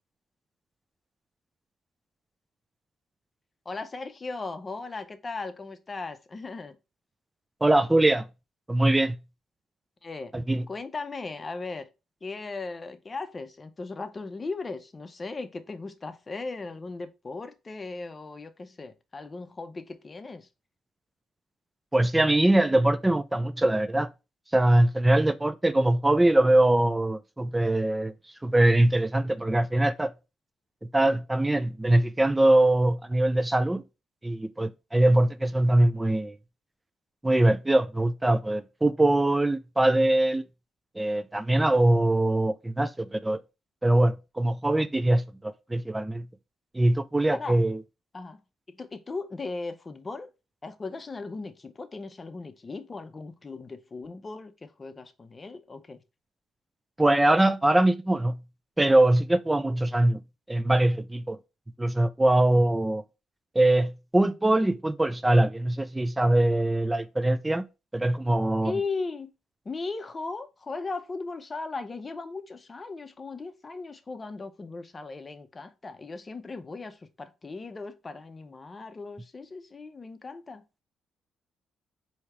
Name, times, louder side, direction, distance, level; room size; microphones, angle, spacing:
voice 1, 3.7-6.8 10.0-10.3 10.7-11.9 12.2-20.5 47.3-47.6 48.1-48.4 48.7-50.3 50.6-56.0 68.6-69.3 69.6-80.6, left 3 dB, 30° left, 0.7 m, -37 dB
voice 2, 7.6-8.3 8.7-9.2 10.3-10.6 21.9-24.1 24.5-28.1 28.4-30.1 30.9-33.8 34.2-36.4 37.2-40.4 41.0-43.4 43.8-46.3 46.7-47.8 57.0-58.4 58.8-60.2 60.5-61.4 61.8-63.0 63.5-67.6 67.9-68.7, right 1 dB, 10° right, 0.4 m, -22 dB
4.5 x 2.8 x 3.3 m
cardioid pair, 90°, 0 cm